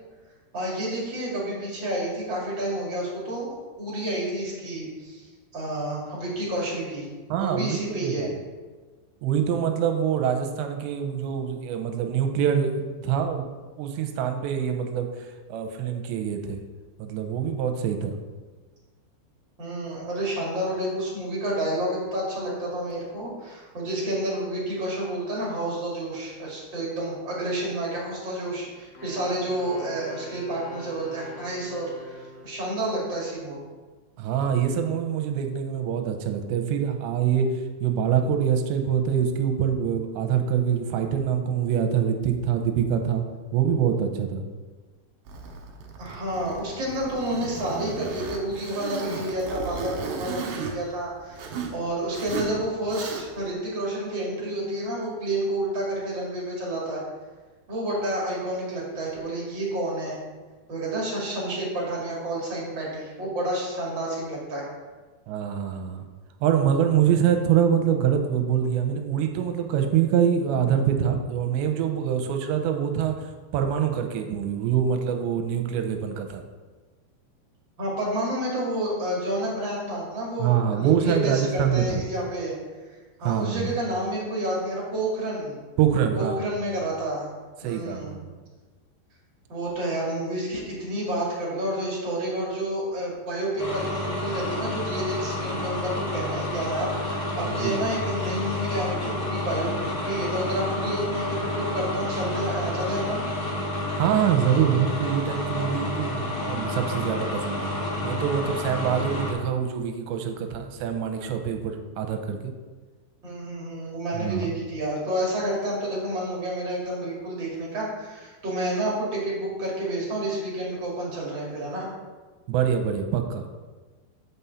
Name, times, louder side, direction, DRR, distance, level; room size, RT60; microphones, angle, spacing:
voice 1, 0.5-3.5 3.8-7.1 7.4-8.3 19.6-33.6 46.0-57.0 57.7-60.2 60.7-64.6 77.8-82.5 83.2-85.6 86.2-87.3 87.6-88.1 89.5-99.7 100.0-103.2 113.2-121.9, right 1 dB, 40° right, -4 dB, 1.9 m, -30 dB
voice 2, 7.3-8.3 9.2-13.5 13.8-16.6 17.0-18.2 34.2-43.2 43.5-44.4 65.3-66.0 66.4-73.2 73.5-76.4 80.4-82.0 83.2-83.7 85.8-86.5 87.6-88.3 97.4-97.8 104.0-107.7 108.0-112.5 114.1-114.5 122.5-123.5, right 8 dB, 90° right, 5 dB, 2.9 m, -25 dB
Wind instrument woodwind instrument, 28.9-32.7, left 1 dB, 55° left, 3.1 m, -43 dB
Zipper (clothing), 45.3-51.8 52.1-52.5 52.9-53.5, right 4 dB, 70° right, 2.6 m, -35 dB
sound 1, 93.6-109.3, left 1 dB, 90° left, 0.8 m, -30 dB
6.1 x 5.6 x 7.0 m, 1.3 s
omnidirectional pair, 5.1 m